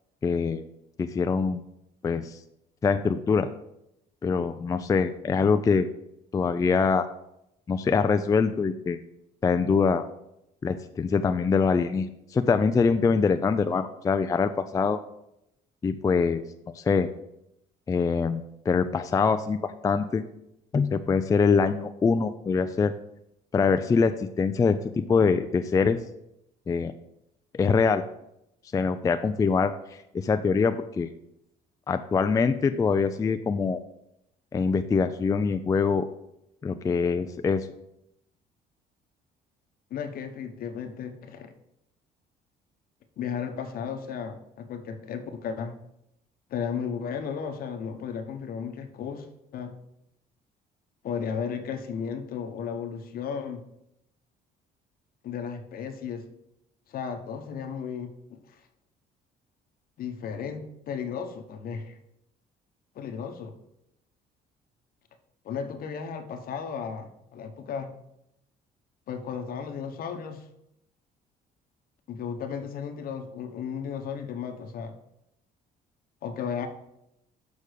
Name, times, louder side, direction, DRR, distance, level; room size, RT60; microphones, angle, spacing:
voice 1, 0.2-0.6 1.0-1.6 2.0-2.4 2.8-3.5 4.2-5.9 6.3-7.1 7.7-9.0 9.4-10.0 10.6-15.0 15.8-16.4 16.8-17.1 17.9-20.2 20.7-22.9 23.5-26.0 26.7-26.9 27.6-28.0 28.7-29.7 30.1-31.1 31.9-33.8 34.5-36.1 36.6-37.7, left 5 dB, 20° left, 9 dB, 0.3 m, -24 dB
voice 2, 39.9-41.5 43.2-45.7 46.5-49.3 49.5-49.7 51.0-53.6 55.2-56.2 56.9-58.6 60.0-62.0 63.0-63.6 65.4-67.9 69.1-70.4 72.1-74.9 76.2-76.7, left 7 dB, 60° left, 7 dB, 1.0 m, -34 dB
6.4 x 5.3 x 5.0 m, 0.81 s
cardioid pair, 110°, 17 cm